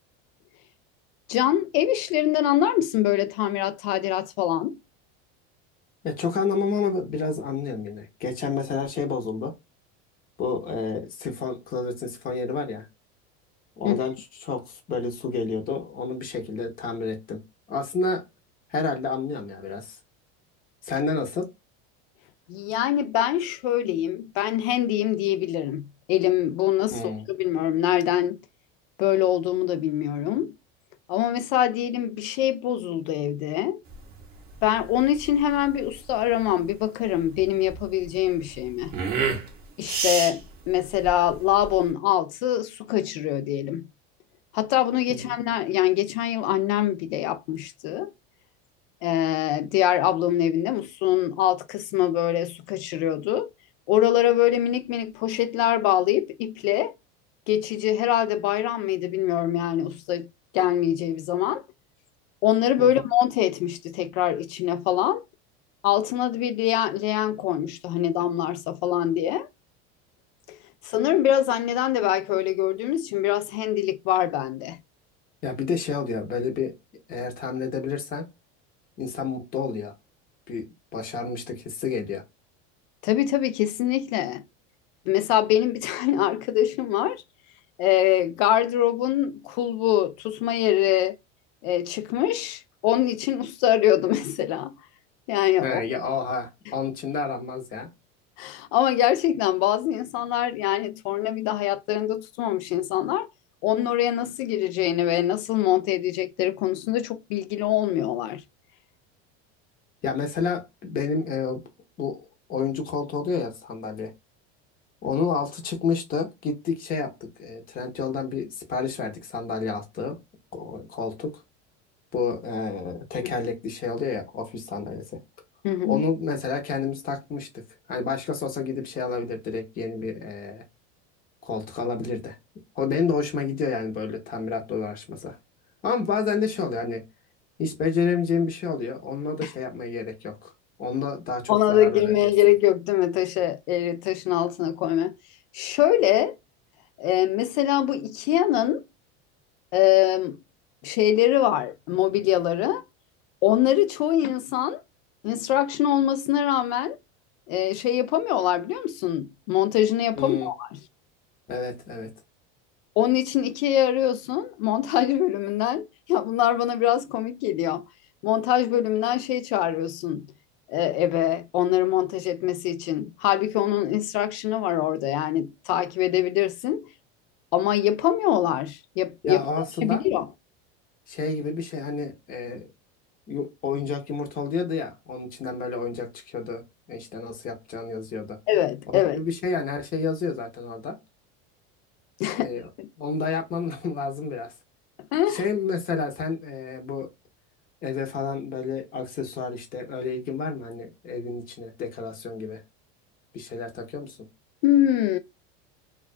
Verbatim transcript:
Can, ev işlerinden anlar mısın böyle tamirat, tadilat falan? Ya çok anlamam ama biraz anlıyorum yine. Geçen mesela şey bozuldu. Bu e, sifon, klozetin sifon yeri var ya. Hı. Oradan çok böyle su geliyordu. Onu bir şekilde tamir ettim. Aslında herhalde anlıyorum ya biraz. Sende nasıl? Yani ben şöyleyim, ben handiyim diyebilirim. Elim bu nasıl Hmm. oluyor bilmiyorum. Nereden böyle olduğumu da bilmiyorum. Ama mesela diyelim bir şey bozuldu evde. Ben onun için hemen bir usta aramam, bir bakarım benim yapabileceğim bir şey mi? İşte mesela lavabonun altı su kaçırıyor diyelim. Hatta bunu Hmm. geçenler yani geçen yıl annem bile yapmıştı. Ee, diğer ablamın evinde musluğun alt kısmı böyle su kaçırıyordu. Oralara böyle minik minik poşetler bağlayıp iple geçici herhalde bayram mıydı bilmiyorum yani usta gelmeyeceği bir zaman. Onları Hı böyle hı. monte etmişti tekrar içine falan. Altına da bir leğen, leğen koymuştu hani damlarsa falan diye. Sanırım biraz anneden de belki öyle gördüğümüz için biraz handilik var bende. Ya bir de şey oluyor. Böyle bir eğer tahmin edebilirsen insan mutlu oluyor. Bir başarmışlık hissi geliyor. Tabii tabii kesinlikle. Mesela benim bir tane arkadaşım var. Ee, gardırobun kulbu tutma yeri e, çıkmış. Onun için usta arıyordu mesela. Yani He, o, ya oha. Onun için de aranmaz ya. ama gerçekten bazı insanlar yani tornavida hayatlarında tutmamış insanlar onun oraya nasıl gireceğini ve nasıl monte edecekleri konusunda çok bilgili olmuyorlar. Ya mesela benim e, bu oyuncu koltuğu oluyor ya sandalye. Onun altı çıkmıştı. Gittik şey yaptık. E, Trendyol'dan bir sipariş verdik sandalye altı ko- koltuk. Bu e, tekerlekli şey oluyor ya ofis sandalyesi. Hı hı. Onu mesela kendimiz takmıştık. Hani başkası olsa gidip şey alabilir direkt yeni bir e, koltuk alabilirdi. O benim de hoşuma gidiyor yani böyle tamiratla uğraşması. Ama bazen de şey oluyor hani hiç beceremeyeceğim bir şey oluyor. Onunla da şey yapmaya gerek yok. Onunla daha çok Ona da zarar girmeye verebilirsin. gerek yok değil mi? Taşı, eli taşın altına koyma. Şöyle e, mesela bu IKEA'nın e, şeyleri var, mobilyaları. Onları çoğu insan instruction olmasına rağmen e, şey yapamıyorlar biliyor musun? Montajını Hmm, yapamıyorlar. evet evet. Onun için IKEA'yı arıyorsun montaj bölümünden. Ya bunlar bana biraz komik geliyor. Montaj bölümünden şey çağırıyorsun e, eve onları montaj etmesi için. Halbuki onun instruction'ı var orada yani takip edebilirsin. Ama yapamıyorlar. Yap, Ya aslında yapamayabiliyor. şey gibi bir şey hani e, yu- oyuncak yumurta oluyordu ya onun içinden böyle oyuncak çıkıyordu. E işte nasıl yapacağını yazıyordu. Evet, Onun gibi evet. bir şey yani her şey yazıyor zaten orada. E, onu da yapmam lazım biraz. Şey mesela sen e, bu eve falan böyle aksesuar işte öyle ilgin var mı? Hani evin içine dekorasyon gibi bir şeyler takıyor musun? Hmm.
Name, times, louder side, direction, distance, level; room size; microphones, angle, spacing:
voice 1, 1.3-4.8 13.8-14.0 22.5-26.9 27.3-28.4 29.0-30.5 31.1-33.8 34.6-38.9 39.8-43.9 44.5-48.1 49.0-53.5 53.9-56.9 57.5-60.3 60.5-61.6 62.4-65.2 65.8-69.5 70.5-70.6 70.8-74.8 83.0-84.4 85.1-87.2 87.8-91.2 91.6-94.8 95.3-95.8 98.4-103.3 103.6-108.4 123.2-123.3 125.6-126.0 139.4-139.5 141.5-145.1 145.5-146.3 147.0-148.8 149.7-150.4 150.8-152.8 153.4-154.8 155.2-157.0 157.5-160.7 163.0-167.9 168.2-170.3 170.7-176.9 177.5-180.3 188.5-189.2 192.2-192.5 192.8-192.9 195.1-195.4 204.6-205.2, left 13 dB, 60° left, 0.4 m, -23 dB
voice 2, 6.0-9.5 10.4-12.9 13.8-17.4 17.7-18.2 18.7-20.0 20.8-21.5 26.9-27.3 45.1-45.4 62.8-62.9 75.4-76.7 77.1-78.3 79.0-79.9 80.5-80.7 80.9-82.2 95.6-97.9 110.0-111.6 112.0-114.1 115.0-120.2 120.5-121.4 122.1-125.2 125.8-127.6 127.9-130.6 131.4-132.4 132.8-135.4 135.8-137.0 137.6-140.5 140.8-142.1 160.2-160.5 161.5-162.1 179.2-180.0 181.1-182.7 183.3-186.6 186.9-188.4 188.9-191.0 192.2-192.7 193.0-194.5 195.3-197.1 197.8-202.6 203.3-204.2, left 5 dB, 25° left, 0.7 m, -29 dB
sound 1, 33.9-41.9, right 5 dB, 30° right, 0.6 m, -31 dB
2.3 x 2.3 x 2.3 m
supercardioid pair, 145°, 32 cm